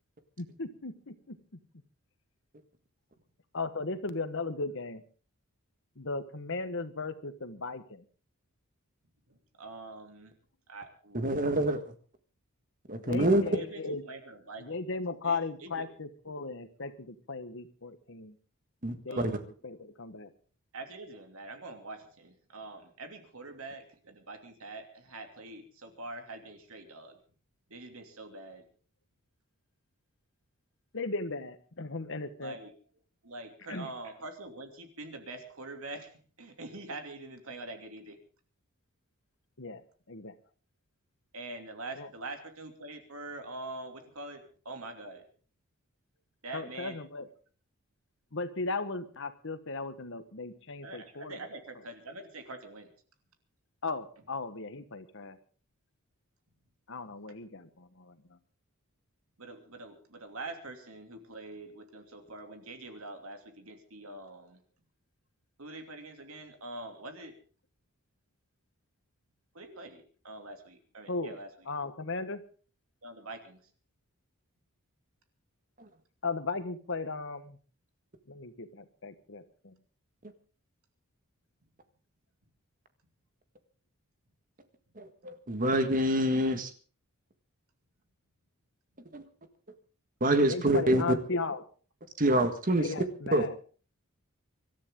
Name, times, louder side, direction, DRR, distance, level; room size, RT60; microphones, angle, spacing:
voice 1, 0.4-1.4 3.5-5.0 6.0-8.0 13.0-14.0 14.6-18.4 19.0-20.3 30.9-32.6 33.7-33.9 39.6-39.8 40.1-40.3 42.0-42.1 46.5-47.3 48.3-51.4 53.8-55.4 56.9-58.4 71.1-71.4 71.6-72.4 76.2-77.6 78.3-79.8 90.4-91.6 92.7-93.6, left 3 dB, 60° left, 11 dB, 1.3 m, -36 dB
voice 2, 9.3-10.3 10.7-11.3 13.5-14.7 15.2-15.8 19.1-19.4 20.7-27.2 27.7-28.7 32.4-32.7 33.2-38.2 41.3-45.2 46.4-47.0 50.8-52.9 59.4-64.6 65.6-67.4 69.5-71.5 73.0-73.6, right 2 dB, 70° right, 6 dB, 2.8 m, -44 dB
voice 3, 11.1-11.8 12.9-13.4 18.8-19.4 85.0-86.7 89.1-89.2 90.2-91.0 92.2-92.9 93.3-93.5, right 1 dB, 40° right, 8 dB, 1.7 m, -26 dB
25.0 x 13.0 x 3.7 m, 0.39 s
head